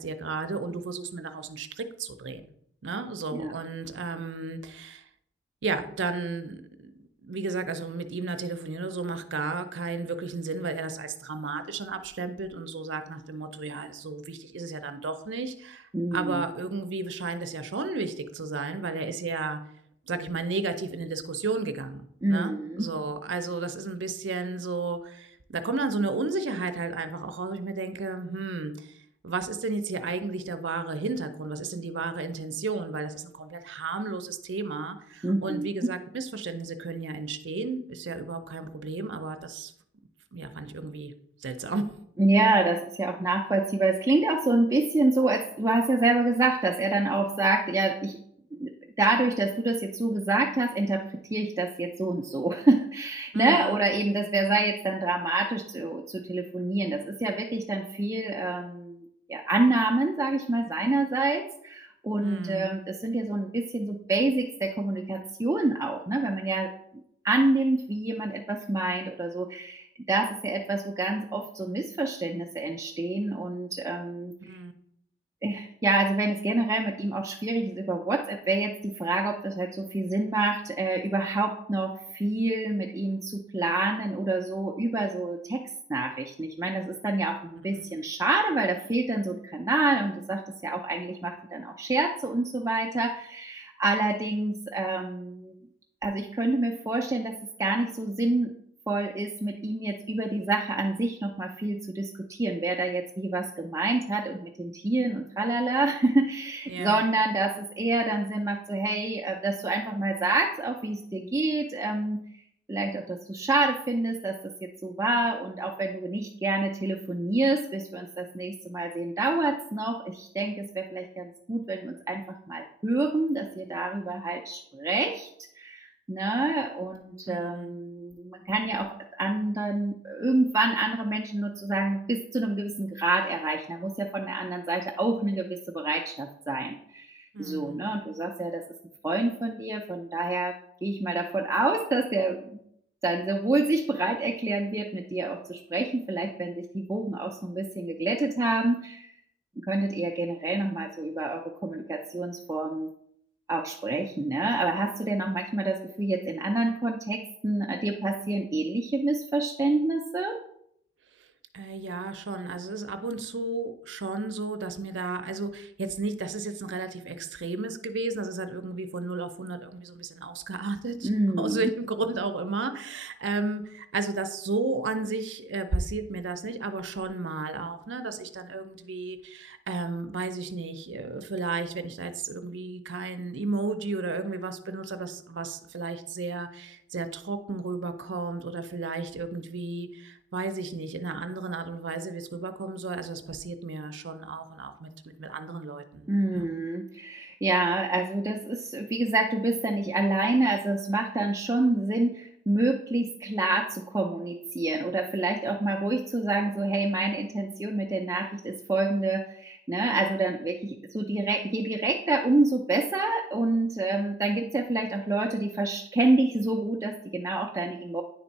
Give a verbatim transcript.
ihr gerade und du versuchst mir daraus einen Strick zu drehen. Ne? So, ja. Und ähm, ja, dann, wie gesagt, also mit ihm da telefonieren oder so macht gar keinen wirklichen Sinn, weil er das als dramatisch dann abstempelt und so sagt nach dem Motto, ja, so wichtig ist es ja dann doch nicht. Mhm. Aber irgendwie scheint es ja schon wichtig zu sein, weil er ist ja, sag ich mal, negativ in die Diskussion gegangen. Mhm. Ne? So, also das ist ein bisschen so, da kommt dann so eine Unsicherheit halt einfach auch raus, wo ich mir denke, hm, was ist denn jetzt hier eigentlich der wahre Hintergrund? Was ist denn die wahre Intention? Weil das ist ein komplett harmloses Thema. Mhm. Und wie gesagt, Missverständnisse können ja entstehen, ist ja überhaupt kein Problem, aber das ja, fand ich irgendwie seltsam. Ja, das ist ja auch nachvollziehbar. Es klingt auch so ein bisschen so, als du hast ja selber gesagt, dass er dann auch sagt, ja, ich dadurch, dass du das jetzt so gesagt hast, interpretiere ich das jetzt so und so. Ne? Oder eben, das wäre sei jetzt dann dramatisch zu, zu telefonieren. Das ist ja wirklich dann viel ähm, ja, Annahmen, sage ich mal, seinerseits. Und mhm. ähm, das sind ja so ein bisschen so Basics der Kommunikation auch. Ne? Wenn man ja annimmt, wie jemand etwas meint oder so. Das ist ja etwas, wo ganz oft so Missverständnisse entstehen. Und ähm, mhm. ja, also wenn es generell mit ihm auch schwierig ist über WhatsApp, wäre jetzt die Frage, ob das halt so viel Sinn macht, äh, überhaupt noch viel mit ihm zu planen oder so über so Textnachrichten. Ich meine, das ist dann ja auch ein bisschen schade, weil da fehlt dann so ein Kanal und du sagtest ja auch, eigentlich macht er dann auch Scherze und so weiter. Allerdings, ähm, also ich könnte mir vorstellen, dass es gar nicht so sinnvoll ist, mit ihm jetzt über die Sache an sich nochmal viel zu diskutieren, wer da jetzt wie was gemeint hat und mit den Tieren und tralala, ja. sondern dass es eher dann Sinn macht, so hey, dass du einfach mal sagst, auch wie es dir geht, ähm, vielleicht auch, dass du es schade findest, dass das jetzt so war und auch wenn du nicht gerne telefonierst, bis wir uns das nächste Mal sehen, dauert es noch. Ich denke, es wäre vielleicht ganz gut, wenn wir uns einfach mal hören, dass ihr darüber halt sprecht. Ne? Und ähm, man kann ja auch anderen, irgendwann andere Menschen nur zu sagen, bis zu einem gewissen Grad erreichen. Da muss ja von der anderen Seite auch eine gewisse Bereitschaft sein. Mhm. So, ne? Und du sagst ja, das ist ein Freund von dir, von daher gehe ich mal davon aus, dass der dann sowohl sich bereit erklären wird, mit dir auch zu sprechen, vielleicht wenn sich die Wogen auch so ein bisschen geglättet haben, dann könntet ihr generell nochmal so über eure Kommunikationsformen auch sprechen, ne? Aber hast du denn auch manchmal das Gefühl, jetzt in anderen Kontexten, äh, dir passieren ähnliche Missverständnisse? Äh, ja, schon. Also es ist ab und zu schon so, dass mir da, also jetzt nicht, das ist jetzt ein relativ extremes gewesen, das ist halt irgendwie von null auf hundert irgendwie so ein bisschen ausgeartet, mm. aus welchem Grund auch immer. Ähm, also das so an sich äh, passiert mir das nicht, aber schon mal auch, ne, dass ich dann irgendwie, ähm, weiß ich nicht, äh, vielleicht, wenn ich da jetzt irgendwie kein Emoji oder irgendwie was benutze, das, was vielleicht sehr, sehr trocken rüberkommt oder vielleicht irgendwie, weiß ich nicht, in einer anderen Art und Weise, wie es rüberkommen soll. Also das passiert mir schon auch und auch mit, mit, mit anderen Leuten. Mhm. Ja, also das ist, wie gesagt, du bist da nicht alleine. Also es macht dann schon Sinn, möglichst klar zu kommunizieren oder vielleicht auch mal ruhig zu sagen, so hey, meine Intention mit der Nachricht ist folgende. Ne? Also dann wirklich so direkt, je direkter, umso besser. Und ähm, dann gibt es ja vielleicht auch Leute, die vers- kennen dich so gut, dass die genau auch deine Emotionen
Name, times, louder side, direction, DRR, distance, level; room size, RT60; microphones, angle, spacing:
voice 1, 0.0-2.4 2.8-5.0 5.6-6.9 7.2-19.6 20.1-28.9 29.2-39.7 40.3-41.1 41.4-41.9 53.3-53.8 62.2-62.7 74.4-74.7 87.7-88.0 106.7-107.0 127.3-127.7 137.3-137.8 161.5-171.1 171.4-196.1 196.3-196.5 209.8-210.3, right 3 dB, 80° right, 9 dB, 0.6 m, -33 dB
voice 2, 15.9-16.4 22.2-22.9 35.2-35.7 42.2-48.2 48.6-48.7 49.0-51.1 51.3-66.7 67.2-74.6 75.4-85.6 85.9-95.5 96.0-98.5 98.9-112.2 112.7-125.3 125.6-138.6 139.0-142.6 143.0-149.1 149.6-152.9 153.5-160.4 171.0-171.6 196.1-218.0, right 2 dB, 15° right, 0 dB, 0.4 m, -27 dB
10.0 x 3.5 x 4.1 m, 0.70 s
head